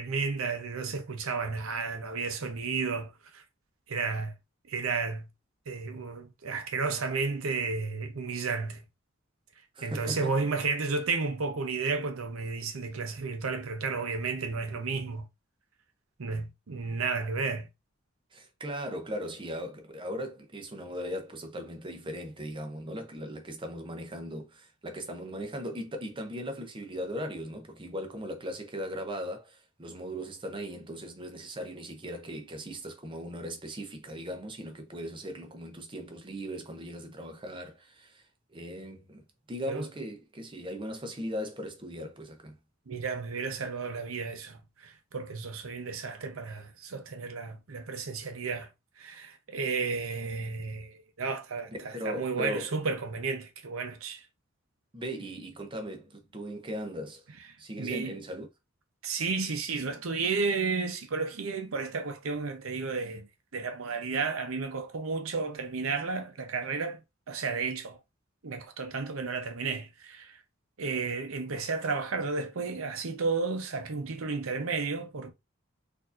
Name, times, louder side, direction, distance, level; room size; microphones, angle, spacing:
voice 1, 0.0-3.4 3.9-4.3 4.7-5.3 5.7-8.9 9.8-15.3 16.2-17.7 39.7-39.9 42.9-48.7 49.0-54.3 57.8-58.1 59.0-67.0 67.3-68.0 68.4-70.4 70.8-75.3, right 4 dB, 90° right, 0.7 m, -32 dB
voice 2, 9.7-10.3 18.3-38.2 38.5-42.6 51.7-52.7 54.9-57.2 57.6-58.5, equal, 25° right, 0.7 m, -38 dB
4.4 x 2.7 x 2.4 m
head